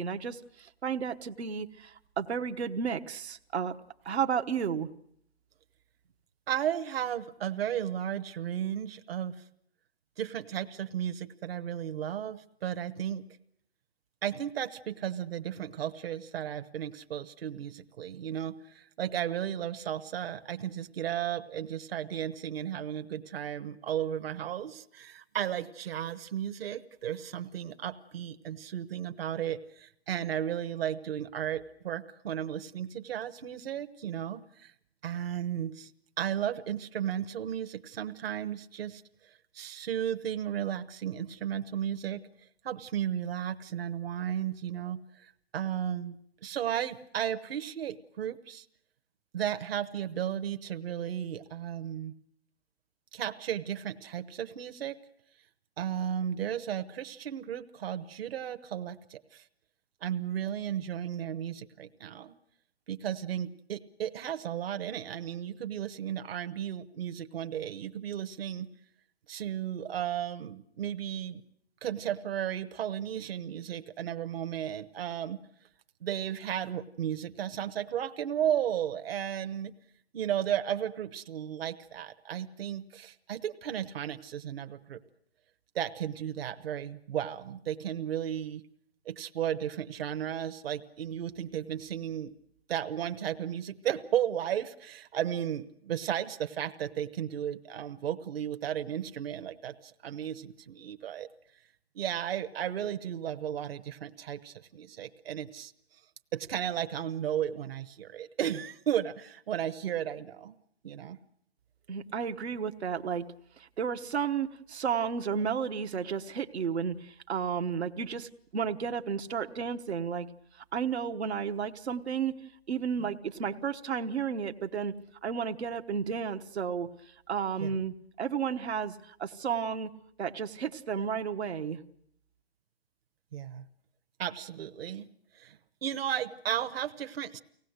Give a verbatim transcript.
And I just find that to be a very good mix. Uh, how about you? I have a very large range of different types of music that I really love, but I think I think that's because of the different cultures that I've been exposed to musically, you know? Like I really love salsa. I can just get up and just start dancing and having a good time all over my house. I like jazz music. There's something upbeat and soothing about it. And I really like doing artwork when I'm listening to jazz music, you know? And I love instrumental music sometimes, just soothing, relaxing instrumental music helps me relax and unwind, you know. Um, so I, I appreciate groups that have the ability to really um, capture different types of music. Um, there's a Christian group called Judah Collective. I'm really enjoying their music right now because it, in- it it has a lot in it. I mean, you could be listening to R and B music one day. You could be listening to um, maybe contemporary Polynesian music another moment. Um, they've had music that sounds like rock and roll, and you know there are other groups like that. I think I think Pentatonics is another group that can do that very well. They can really explore different genres. Like, and you would think they've been singing that one type of music their whole life. I mean, besides the fact that they can do it um, vocally without an instrument, like that's amazing to me. But yeah, I, I really do love a lot of different types of music, and it's it's kind of like I'll know it when I hear it. when I, when I hear it, I know. You know. I agree with that. Like, there are some songs or melodies that just hit you, and um, like you just want to get up and start dancing. Like, I know when I like something, even like it's my first time hearing it, but then I want to get up and dance. So Yeah. um, everyone has a song that just hits them right away. Yeah. Absolutely. You know, I I'll have different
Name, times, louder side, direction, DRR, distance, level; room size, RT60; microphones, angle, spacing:
voice 1, 0.0-3.8 4.0-4.9 111.9-113.3 113.6-120.3 120.5-122.3 122.7-124.9 125.2-126.9 127.3-129.9 130.2-131.8, right 7 dB, 85° right, 4 dB, 1.2 m, -32 dB
voice 2, 6.5-9.4 10.2-13.2 14.2-34.7 35.0-35.9 36.2-42.2 42.6-48.6 49.3-52.1 53.1-55.0 55.8-59.4 60.0-62.3 62.9-68.7 69.3-71.4 71.8-75.4 76.0-79.7 80.1-85.0 85.7-88.6 89.0-92.3 92.7-101.3 101.9-105.7 106.3-110.6 110.8-111.2 127.6-127.8 133.3-133.7 134.2-135.1 135.3-137.4, right 10 dB, 65° right, 8 dB, 1.1 m, -34 dB
24.0 x 18.0 x 8.0 m, 0.69 s
hypercardioid pair, 145°, 32 cm